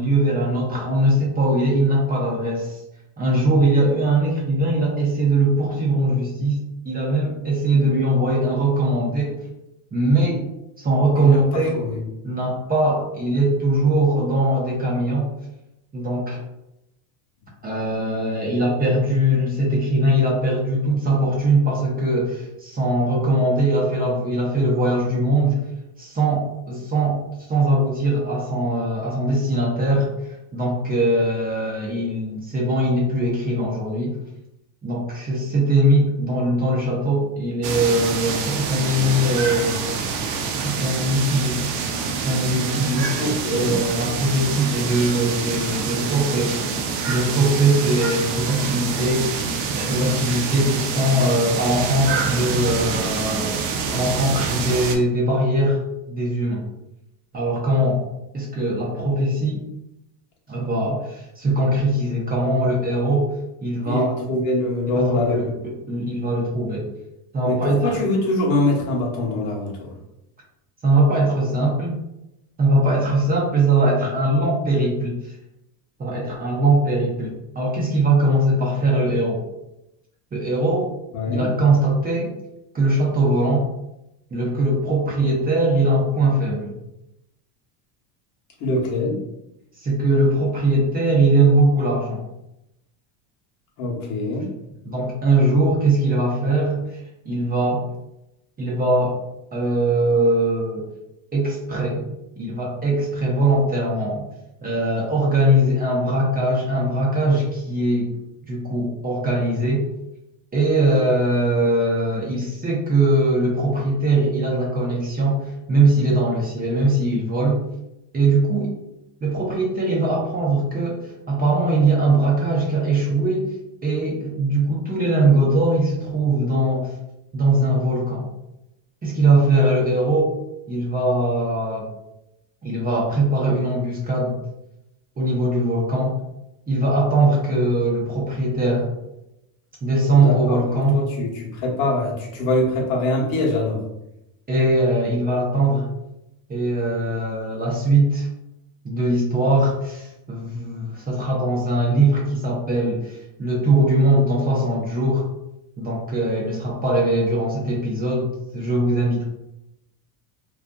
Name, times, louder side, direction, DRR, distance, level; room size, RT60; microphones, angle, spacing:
voice 1, 0.0-2.8 3.2-6.6 6.9-9.4 9.9-10.4 10.8-11.8 12.2-15.3 15.9-16.4 17.6-25.6 26.0-27.2 27.5-30.1 30.5-34.2 34.8-39.9 40.5-41.7 42.2-46.6 47.1-49.3 49.7-53.6 53.9-56.6 57.3-58.0 58.3-59.6 60.5-63.4 63.6-64.1 64.9-66.9 67.3-68.0 70.8-72.0 72.6-75.3 76.0-79.4 80.3-80.9 81.3-82.3 82.7-83.7 84.3-86.7 89.8-92.2 94.8-97.0 97.3-97.9 98.6-99.2 99.5-100.9 101.3-102.1 102.4-104.2 104.6-108.1 108.5-109.9 110.5-117.6 118.1-118.7 119.2-123.5 123.8-126.9 127.3-128.3 129.0-130.3 130.7-131.9 132.6-134.4 135.2-136.2 136.7-138.9 139.8-141.0 144.5-145.9 146.5-148.3 148.8-155.3 155.8-158.3 158.5-159.3, right 1 dB, 20° right, -4 dB, 0.5 m, -21 dB
sound 1, 37.6-55.0, right 5 dB, 65° right, 0.6 m, -26 dB
voice 2, 43.1-43.8 63.8-65.5 67.5-69.9 81.1-81.4 88.6-89.2 93.8-94.5 140.1-143.8, left 2 dB, 70° left, -2 dB, 1.0 m, -23 dB
2.5 x 2.4 x 2.2 m, 0.88 s
supercardioid pair, 115°, 49 cm